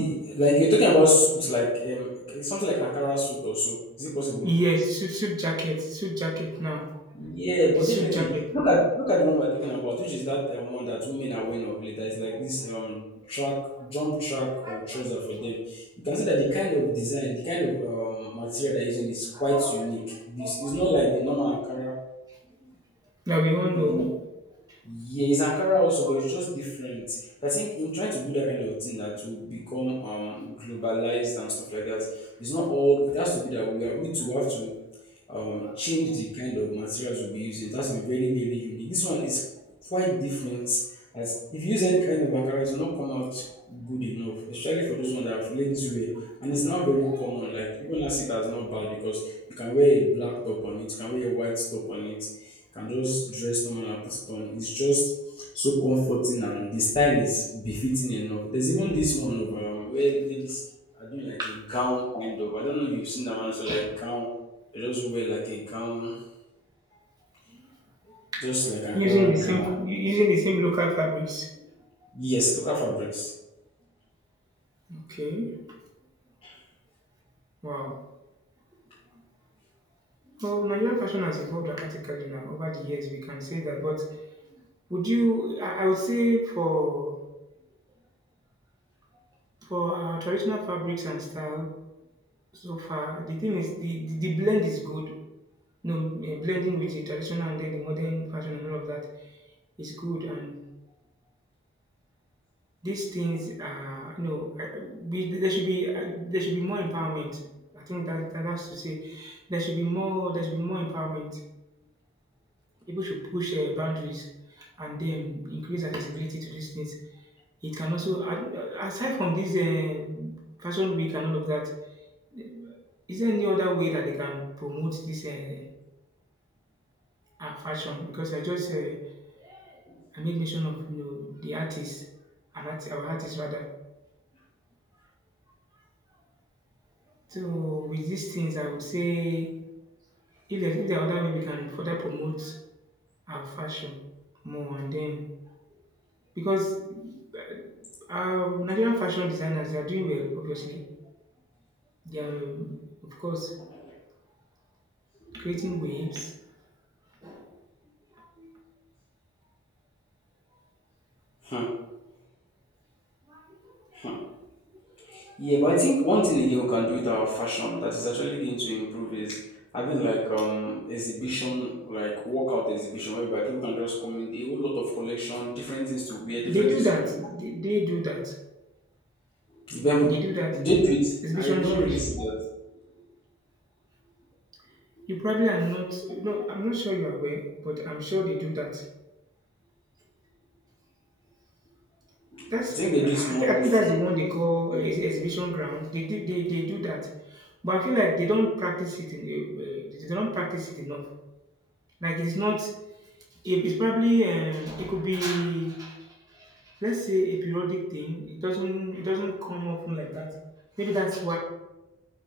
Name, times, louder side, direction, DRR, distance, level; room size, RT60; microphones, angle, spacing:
voice 1, 0.0-4.5 7.1-8.3 8.5-20.0 20.3-22.0 23.7-24.1 24.8-34.7 35.3-39.4 39.9-40.8 41.1-46.1 46.4-55.1 55.3-60.6 61.0-64.3 64.7-66.2 68.1-69.7 72.1-73.3 76.4-76.6 129.9-130.0 152.2-152.4 153.7-153.9 155.2-155.7 161.4-161.7 163.9-164.2 165.1-169.4 169.7-177.1 179.7-180.1 180.5-182.3 192.3-194.0 194.7-194.8, equal, 25° left, -8 dB, 2.3 m, -27 dB
voice 2, 4.4-6.9 7.7-8.4 14.5-15.0 19.5-19.7 20.0-20.8 22.6-22.7 23.3-24.1 24.7-24.8 26.1-26.2 35.6-35.8 45.3-45.4 46.0-46.2 47.0-47.1 61.4-61.5 63.6-63.9 67.5-67.6 68.3-68.5 68.9-71.6 74.9-75.7 77.6-77.9 80.3-84.0 84.4-84.5 84.9-87.2 89.7-91.7 92.6-95.2 95.8-99.0 99.8-100.6 102.8-107.4 107.7-111.3 112.9-114.3 114.6-116.9 117.6-120.3 120.6-121.6 122.3-122.7 123.1-125.7 127.4-129.0 129.4-129.8 130.1-132.0 132.5-133.6 137.3-139.5 140.5-142.5 143.3-144.0 144.4-145.2 146.4-147.7 148.1-150.8 152.1-152.8 153.2-153.5 155.3-156.3 157.2-157.4 158.4-158.5 163.3-163.6 163.9-164.1 165.1-165.3 176.5-178.3 180.0-180.6 181.2-181.9 185.1-188.8 192.5-192.8 193.0-197.0 197.3-201.0 202.0-202.7 203.4-206.0 206.4-206.5 206.8-210.3 210.8-211.4, equal, 20° right, -2 dB, 1.9 m, -29 dB
11.0 x 6.0 x 3.9 m, 0.98 s
head